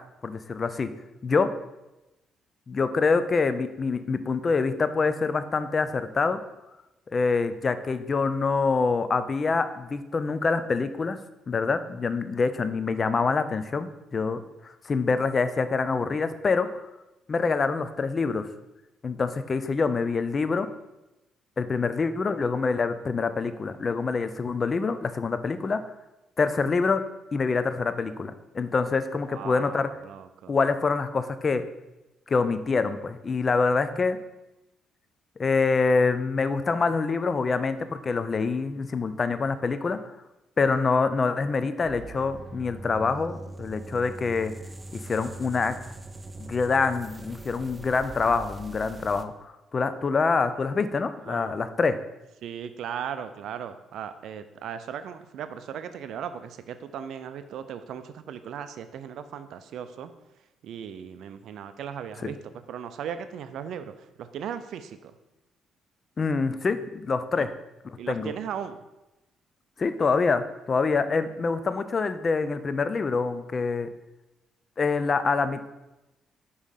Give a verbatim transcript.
por decirlo así. Yo, yo creo que mi, mi- mi punto de vista puede ser bastante acertado, eh, ya que yo no había visto nunca las películas, ¿verdad? Yo, de hecho, ni me llamaban la atención. Yo, sin verlas, ya decía que eran aburridas, pero me regalaron los tres libros. Entonces, ¿qué hice yo? Me vi el libro, el primer libro, luego me vi la primera película, luego me leí el segundo libro, la segunda película, tercer libro y me vi la tercera película. Entonces, como que pude Wow, notar loco. cuáles fueron las cosas que, que omitieron, pues. Y la verdad es que eh, me gustan más los libros, obviamente, porque los leí en simultáneo con las películas, pero no, no desmerita el hecho ni el trabajo, el hecho de que hicieron una gran, hicieron un gran trabajo, un gran trabajo. Tú, la- tú, la- tú las viste, ¿no? La- las tres. Sí, claro, claro. Ah, eh, a eso era que me refería, por eso era que te quería hablar, porque sé que tú también has visto, te gustan mucho estas películas así, este género fantasioso, y me imaginaba que las habías Sí. visto, pues, pero no sabía que tenías los libros. ¿Los tienes en físico? Mm, sí, los tres ¿Y los los tienes tengo. aún? Sí, todavía, todavía. Eh, me gusta mucho del, de- en el primer libro, que en la, a la, mi-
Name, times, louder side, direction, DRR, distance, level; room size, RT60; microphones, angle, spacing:
voice 1, 0.2-0.9 1.2-1.5 2.7-6.4 7.1-11.2 11.5-16.8 17.3-18.5 19.0-20.7 21.6-25.8 26.4-27.0 27.3-29.9 30.5-31.6 32.3-34.2 35.4-40.1 40.6-44.5 45.0-45.8 46.4-52.0 66.2-67.5 67.8-68.3 69.8-73.9 74.8-75.7, left 4 dB, 40° left, 11 dB, 0.6 m, -26 dB
voice 2, 29.3-30.5 51.3-51.6 52.4-60.1 60.6-62.4 62.7-65.1 67.4-67.5 68.0-68.8, right 8 dB, 75° right, 11 dB, 0.5 m, -37 dB
sound 1, 41.8-49.3, right 2 dB, 20° right, 0.6 m, -42 dB
5.6 x 5.1 x 6.5 m, 0.98 s
cardioid pair, 90°, 0 cm